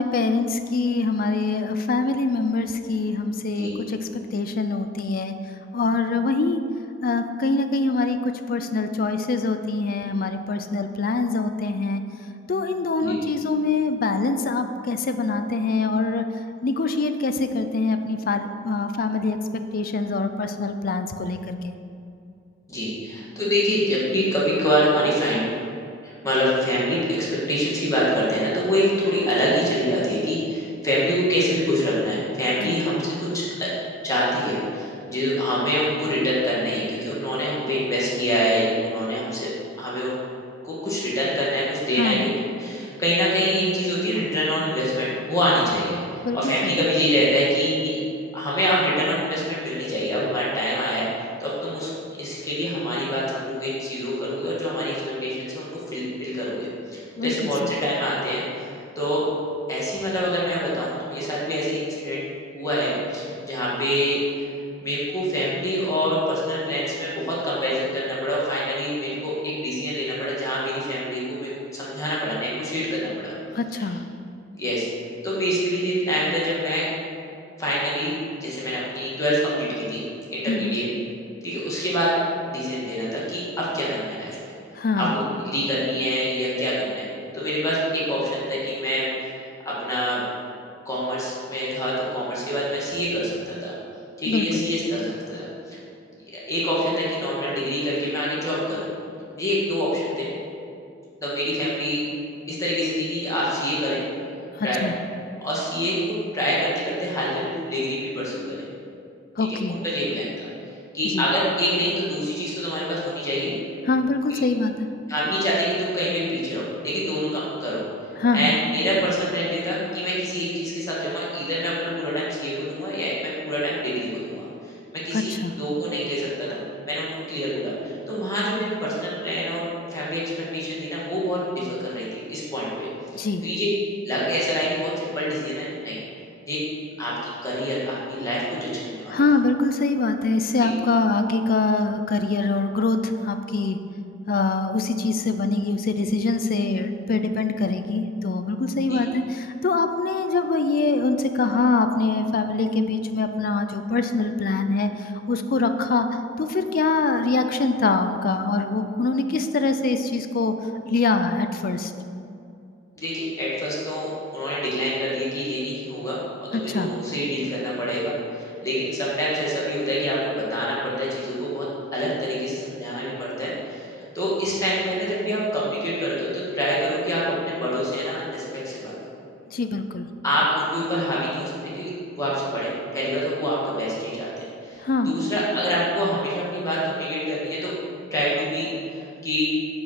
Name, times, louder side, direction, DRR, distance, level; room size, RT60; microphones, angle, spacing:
voice 1, 0.0-4.0 4.3-5.3 5.7-6.6 7.0-12.0 12.5-16.2 16.6-19.4 19.7-21.7 32.6-32.8 42.0-42.3 46.2-46.8 57.2-57.7 73.5-74.0 80.5-80.8 84.8-85.1 94.3-94.7 104.5-104.9 109.4-109.8 111.1-111.3 113.9-114.7 118.2-118.5 125.1-125.5 133.1-133.4 139.1-143.8 144.3-156.1 156.4-160.5 160.9-161.9 166.5-166.9 179.5-180.1 184.8-185.1, left 3 dB, 50° left, 9 dB, 0.5 m, -24 dB
voice 2, 22.7-25.5 26.0-33.7 34.0-40.2 40.6-42.3 42.6-48.0 48.3-59.3 59.7-62.2 62.5-64.5 64.8-73.3 73.8-73.9 74.6-74.9 75.2-76.9 77.6-78.1 78.4-80.0 80.3-80.9 81.4-82.2 82.5-84.5 85.0-87.1 87.3-90.2 90.9-93.7 94.2-95.8 96.3-98.9 99.3-100.3 101.2-102.0 102.5-104.0 104.6-104.8 105.4-108.5 109.4-110.5 110.9-113.5 114.3-114.4 115.1-117.8 118.3-125.3 125.6-133.7 134.0-136.0 136.5-136.6 137.0-139.2 140.6-140.7 148.7-149.0 162.9-171.7 171.9-178.9 180.2-184.3 184.6-187.7 188.1-189.5, equal, 20° left, -6 dB, 2.1 m, -26 dB
9.7 x 5.6 x 5.8 m, 2.5 s
head